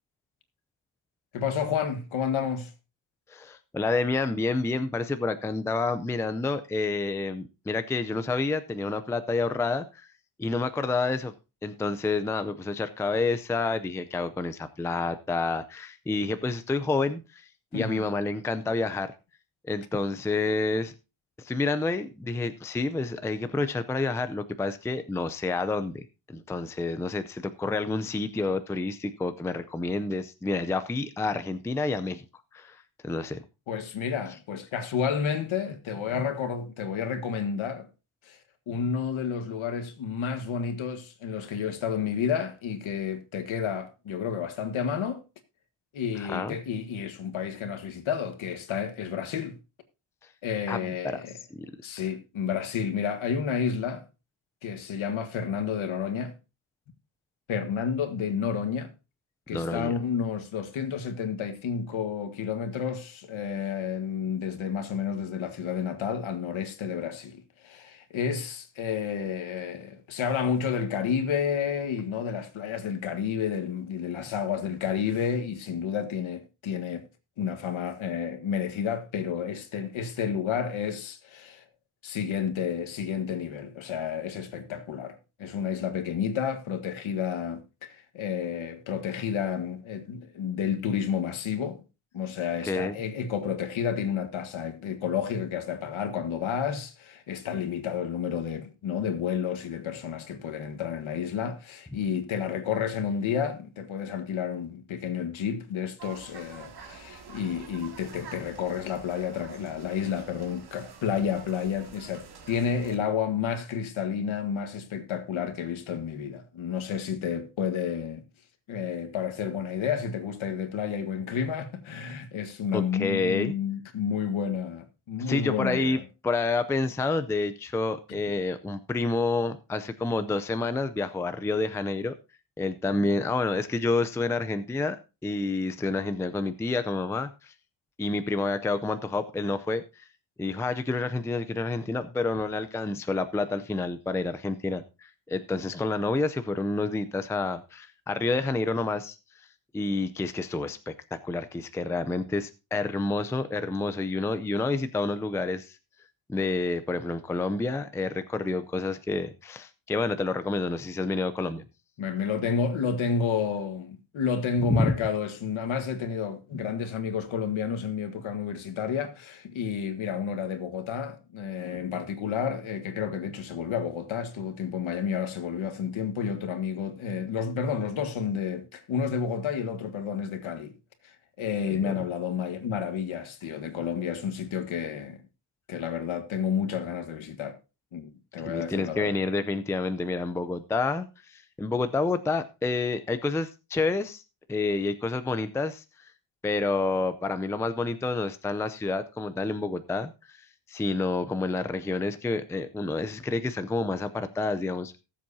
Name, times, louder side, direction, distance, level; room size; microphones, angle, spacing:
voice 1, 1.3-2.7 17.7-18.0 33.7-37.9 38.2-38.4 38.7-45.2 45.9-49.6 50.4-51.3 51.8-54.0 54.6-56.3 57.5-58.9 59.5-77.0 77.4-81.6 82.0-91.8 92.1-118.2 118.7-126.0 162.0-180.7 181.0-181.1 181.4-185.2 185.7-187.6 187.9-189.1, left 7 dB, 70° left, 1.6 m, -30 dB
voice 2, 3.3-10.1 10.4-11.3 11.6-19.1 19.7-20.9 21.4-32.2 32.5-32.8 33.0-33.4 46.2-46.6 50.7-51.2 51.5-52.0 59.5-59.9 92.6-92.9 122.7-123.5 125.3-132.1 132.6-135.0 135.2-137.5 138.0-140.0 140.4-149.2 149.7-155.8 156.3-161.6 164.7-164.9 181.7-181.8 188.5-194.2 194.5-196.1 196.4-200.4 200.7-205.0, left 3 dB, 5° left, 0.4 m, -29 dB
sound 1, 106.0-113.0, right 6 dB, 50° right, 2.3 m, -47 dB
18.5 x 7.6 x 2.7 m
wide cardioid pair, 155°, 50 cm